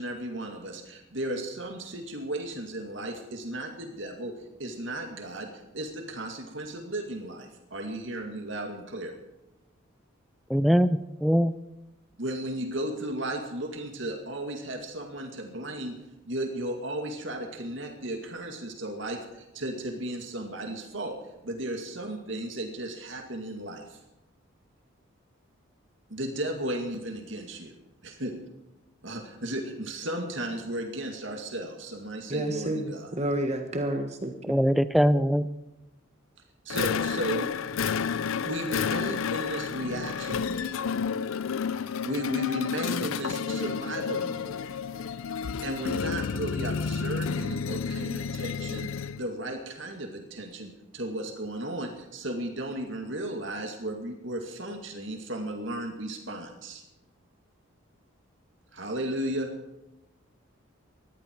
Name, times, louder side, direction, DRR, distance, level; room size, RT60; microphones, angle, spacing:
voice 1, 0.0-4.3 4.6-5.5 5.7-9.1 12.2-15.9 16.3-21.1 21.4-24.0 26.1-27.7 28.0-28.3 29.0-33.0 36.7-37.5 38.4-41.0 41.8-44.6 45.6-48.9 49.2-56.8 58.7-59.5, right 1 dB, 65° right, 3 dB, 2.2 m, -35 dB
voice 2, 10.5-11.5 34.4-35.5, equal, ahead, 12 dB, 0.5 m, -22 dB
voice 3, 32.3-34.5, right 1 dB, 35° right, 5 dB, 1.4 m, -30 dB
sound 1, 36.7-49.2, left 6 dB, 85° left, 0.5 m, -31 dB
20.0 x 14.5 x 4.6 m, 0.94 s
head